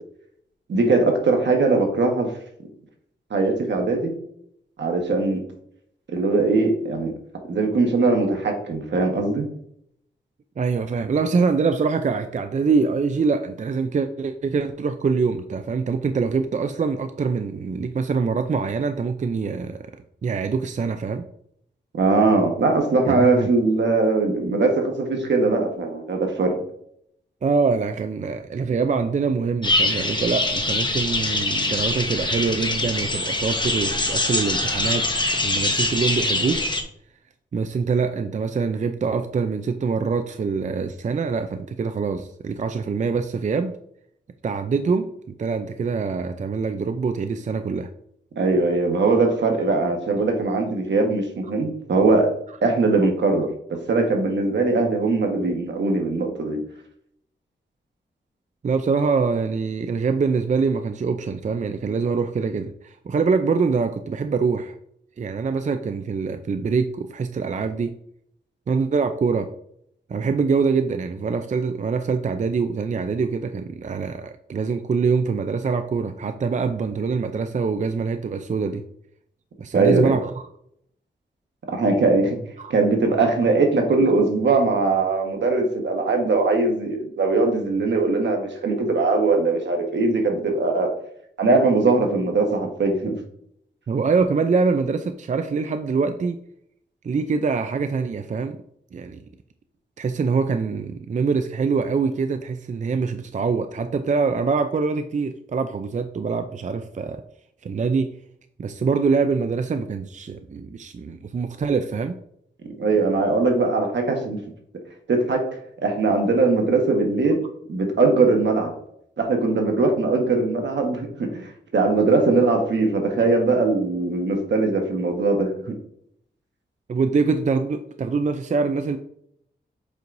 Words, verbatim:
دي كانت اكتر حاجه انا بكرهها في حياتي في اعدادي، علشان اللي هو ايه يعني، زي ما يكون مش انا المتحكم، فاهم قصدي؟ ايوه فاهم. لا بس احنا عندنا بصراحه كع- كاعدادي اي جي، لا انت لازم كده كده تروح كل يوم، انت فاهم. انت ممكن انت لو غبت اصلا اكتر من ليك مثلا مرات معينه، انت ممكن ي... يعيدوك السنه، فاهم. اه لا، اصل يعني احنا في احنا المدرسه الخاصه مفيش كده بقى، فهذا الفرق. اه لا كان الغياب عندنا مهم، فاهم. يعني انت لا انت ممكن درجاتك تبقى حلوه جدا وتبقى شاطر وتقفل الامتحانات والمدرسين كلهم بيحبوك، بس انت لا انت مثلا غبت اكتر من ست مرات في السنه، لا فانت كده خلاص ليك عشرة في المية بس غياب، انت عديتهم، انت لا انت كده هتعمل لك دروب وتعيد السنه كلها. ايوه ايوه، ما هو ده الفرق بقى، عشان بقول لك انا عندي الغياب مش مهم، فهو احنا اللي بنقرر، بس انا كان بالنسبه لي اهلي هم اللي بيمنعوني من النقطه دي. لا بصراحه يعني الغياب بالنسبه لي ما كانش اوبشن، فاهم. يعني كان لازم اروح كده كده. وخلي بالك برضو ان انا كنت بحب اروح. يعني انا مثلا كان في ال- في البريك وفي حصه الالعاب دي نقعد نلعب كوره. انا بحب الجو ده جدا يعني. وانا في ثالثه وانا في ثالثه اعدادي وثانيه اعدادي وكده، كان انا لازم كل يوم في المدرسه العب كوره، حتى بقى ببنطلون المدرسه وجزمه اللي هي بتبقى السودا دي، بس انا لازم ايوه العب كوره. احنا كان- كانت بتبقى خناقتنا كل اسبوع مع مدرس الالعاب، لو عايز لو يقعد يذلنا يقول لنا مش هخليكم تلعبوا ولا مش عارف ايه، دي كانت بتبقى هنعمل مظاهره في المدرسه حرفيا. هو ايوه كمان لعب المدرسه مش عارف ليه لحد دلوقتي ليه كده حاجه تانية، فاهم يعني. تحس ان هو كان ميموريز حلوه قوي كده، تحس ان هي مش بتتعوض. حتى بتلعب، انا بلعب كوره دلوقتي كتير، بلعب حجوزات وبلعب مش عارف آه، في النادي، بس برضو لعب المدرسه ما كانش مش مختلف، فاهم. ايوه، انا هقول لك بقى على حاجه عشان تضحك. احنا عندنا المدرسه بالليل بتأجر الملعب، فاحنا كنا بنروح نأجر الملعب بتاع المدرسه نلعب فيه، فتخيل بقى النوستالجيا في الموضوع ده. طب وانت إيه كنت بتاخدوه بتاخدوه بنفس سعر الناس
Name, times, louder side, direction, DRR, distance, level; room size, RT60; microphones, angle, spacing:
voice 1, 0.7-2.3 3.3-4.1 4.8-5.4 6.1-7.1 7.5-9.5 21.9-26.5 48.4-52.3 52.6-56.6 79.7-80.1 81.7-82.4 82.7-90.9 91.4-93.2 112.8-114.4 115.1-115.4 115.8-117.4 117.7-118.7 119.2-125.5, right 3 dB, 75° right, 3 dB, 1.3 m, -20 dB
voice 2, 10.6-19.9 20.2-21.3 23.0-23.5 27.4-36.6 37.5-43.7 44.4-45.1 45.4-47.9 49.0-49.2 58.6-64.7 65.2-67.9 68.7-69.5 70.1-78.8 79.6-80.5 82.6-82.7 93.9-96.4 97.0-98.6 98.9-99.2 100.0-107.2 107.6-108.1 108.6-112.2 126.9-129.0, right 5 dB, 40° right, 8 dB, 0.4 m, -24 dB
sound 1, 29.6-36.8, left 2 dB, 25° left, 0.9 m, -24 dB
8.1 x 4.6 x 2.6 m, 0.70 s
wide cardioid pair, 80°, 19 cm